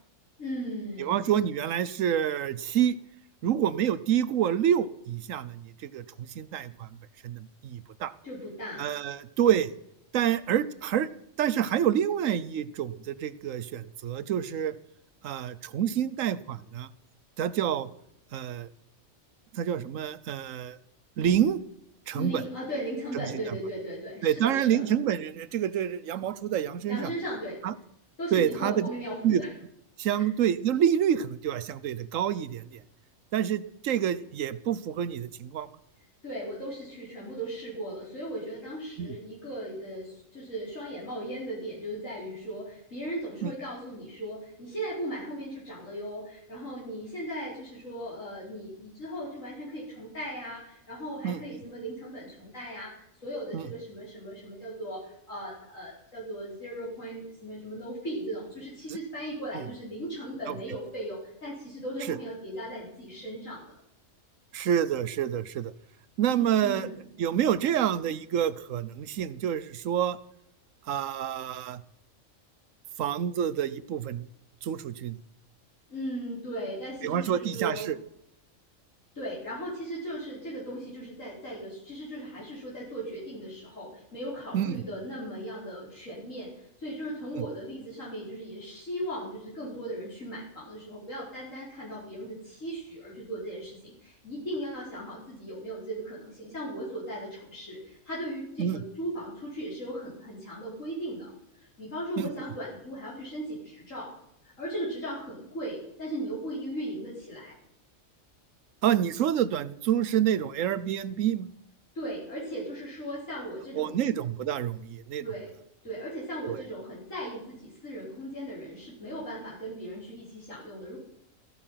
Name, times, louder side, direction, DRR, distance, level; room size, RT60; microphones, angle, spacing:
voice 1, 0.4-1.2 8.2-8.9 22.1-24.8 26.9-27.6 28.2-29.5 30.2-30.3 36.2-63.7 66.3-67.1 75.9-77.9 79.2-101.3 101.6-104.1 104.4-107.6 112.0-114.1 115.2-115.5 115.8-121.0, right 1 dB, 70° left, -7 dB, 5.5 m, -37 dB
voice 2, 1.0-3.0 3.4-6.9 7.2-8.1 8.8-9.7 10.1-11.1 11.4-14.7 15.2-16.9 17.4-17.9 18.3-18.7 19.5-20.8 21.2-21.6 22.1-22.4 23.1-23.5 24.2-27.1 27.6-27.7 28.3-28.9 29.2-29.4 30.0-32.8 33.3-35.7 39.0-39.1 43.4-43.5 51.2-51.4 53.5-53.7 60.5-60.6 62.1-62.2 64.5-65.7 66.2-66.9 67.2-70.2 70.9-71.8 73.0-74.2 74.6-75.2 77.0-78.0 84.5-84.8 87.3-87.4 98.6-98.8 102.2-102.3 108.8-111.5 113.8-115.2 116.5-116.6, right 9 dB, 75° right, 16 dB, 1.1 m, -27 dB
15.0 x 11.5 x 5.7 m, 0.76 s
omnidirectional pair, 1.4 m